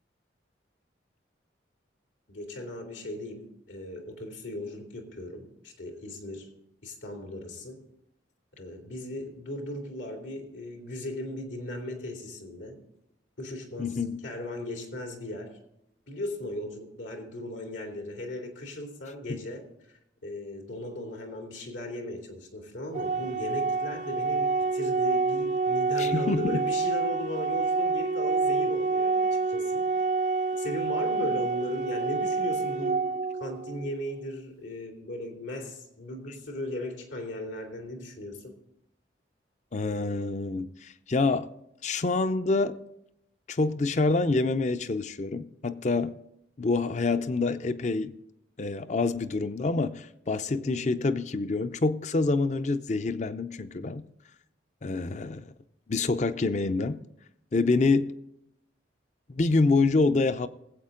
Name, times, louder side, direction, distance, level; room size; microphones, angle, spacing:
voice 1, 2.3-6.5 6.8-7.8 8.6-12.8 13.4-13.9 14.2-15.6 16.1-19.6 20.2-29.9 30.6-33.1 33.4-38.5, left 1 dB, 90° left, 2.7 m, -37 dB
voice 2, 13.8-14.2 19.3-19.4 26.0-26.6 39.7-41.5 41.8-42.8 43.5-46.2 46.6-48.2 48.6-54.0 54.8-55.5 55.9-57.0 57.5-58.1 59.3-60.5, left 3 dB, 40° left, 0.5 m, -26 dB
Organ, 22.9-33.9, right 4 dB, 40° right, 0.3 m, -27 dB
19.5 x 8.1 x 3.8 m
head